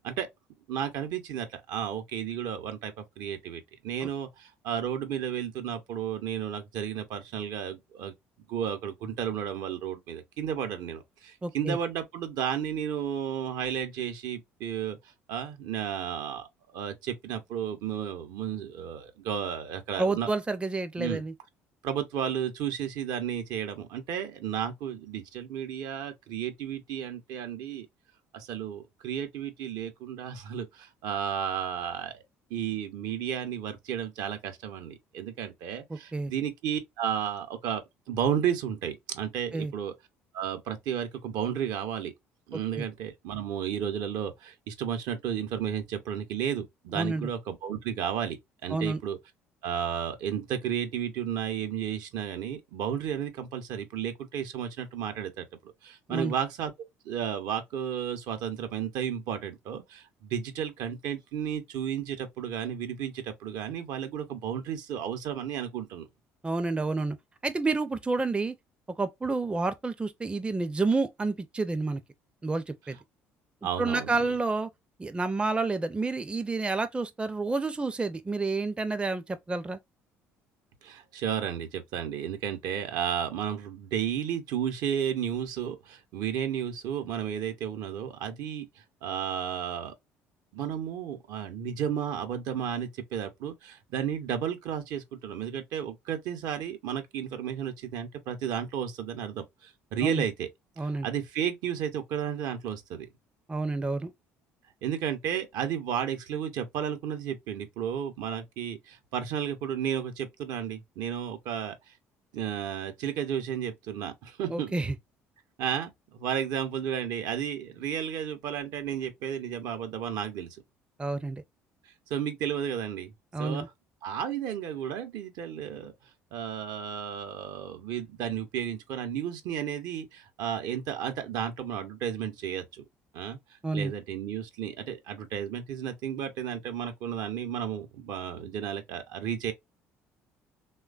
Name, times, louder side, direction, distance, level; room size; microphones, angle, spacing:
voice 1, 0.7-8.1 8.5-15.0 15.3-20.3 21.0-21.2 21.8-27.9 28.3-32.2 32.5-39.9 40.3-42.1 42.5-49.2 49.6-55.5 55.8-56.7 57.0-66.1 73.6-74.1 80.8-88.7 89.0-89.9 90.5-100.5 100.8-103.1 104.8-111.8 112.3-114.7 115.6-120.5 121.9-123.1 123.4-123.7 124.0-125.9 126.3-132.8 133.1-133.4 133.7-139.5, right 9 dB, 65° right, 0.7 m, -33 dB
voice 2, 11.4-11.8 20.0-21.3 35.9-36.3 39.5-39.7 42.7-42.9 46.9-47.3 48.7-49.0 56.1-56.3 66.4-67.2 67.4-68.6 69.0-72.0 72.4-73.0 73.8-74.7 75.0-79.8 100.0-100.2 100.8-101.1 103.5-104.1 114.5-114.9 121.0-121.4 123.3-123.7 133.6-133.9, right 3 dB, 15° right, 0.5 m, -29 dB
3.1 x 2.2 x 2.3 m
hypercardioid pair, 55°, 7 cm